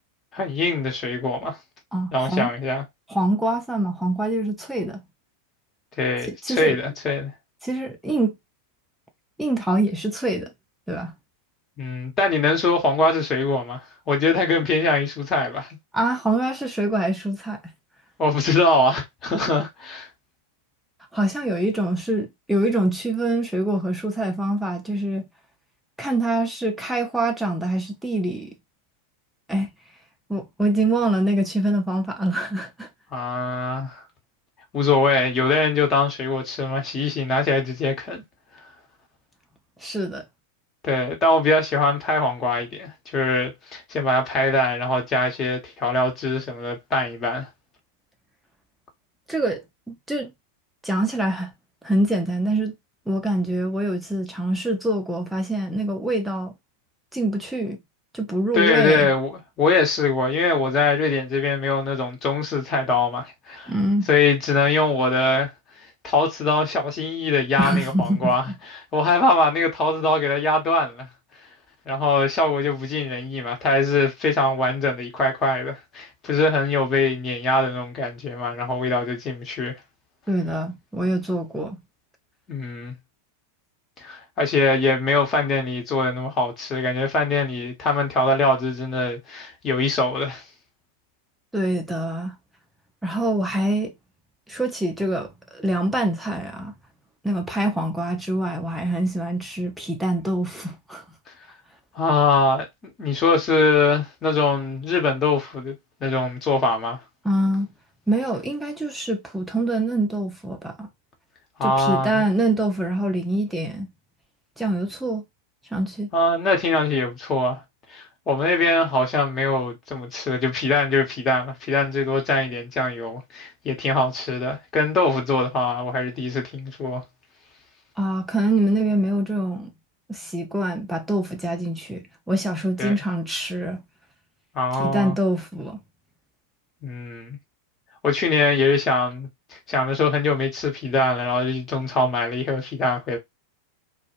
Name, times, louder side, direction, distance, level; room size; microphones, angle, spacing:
voice 1, 0.3-1.6 2.1-2.8 6.0-7.3 11.8-15.8 18.2-20.1 33.1-34.0 34.7-38.2 40.8-47.5 58.5-63.7 64.1-65.5 66.0-68.4 68.9-71.1 71.9-79.8 82.5-82.9 84.0-90.4 101.9-102.7 103.0-105.7 106.0-107.0 111.6-112.3 116.1-117.6 117.9-127.0 132.8-132.9 134.5-135.1 136.8-137.4 138.0-143.2, left 3 dB, 25° left, 0.9 m, -22 dB
voice 2, 1.9-2.5 3.1-5.0 6.3-6.8 7.6-8.4 9.4-10.5 10.9-11.1 15.9-17.7 21.1-25.3 26.0-28.5 29.5-29.7 30.3-32.9 39.8-40.2 49.3-50.3 50.8-51.5 51.8-52.7 53.1-56.5 57.1-57.8 58.1-59.1 63.7-64.1 67.6-68.6 80.3-81.8 91.5-92.4 93.0-93.9 94.5-96.7 97.2-101.0 107.2-107.7 108.1-110.9 111.6-113.9 114.6-115.2 115.7-116.1 128.0-129.7 130.1-133.8 134.8-135.8, right 1 dB, 5° right, 0.6 m, -24 dB
2.3 x 2.0 x 2.8 m
figure-of-eight pair, 90°, 0 cm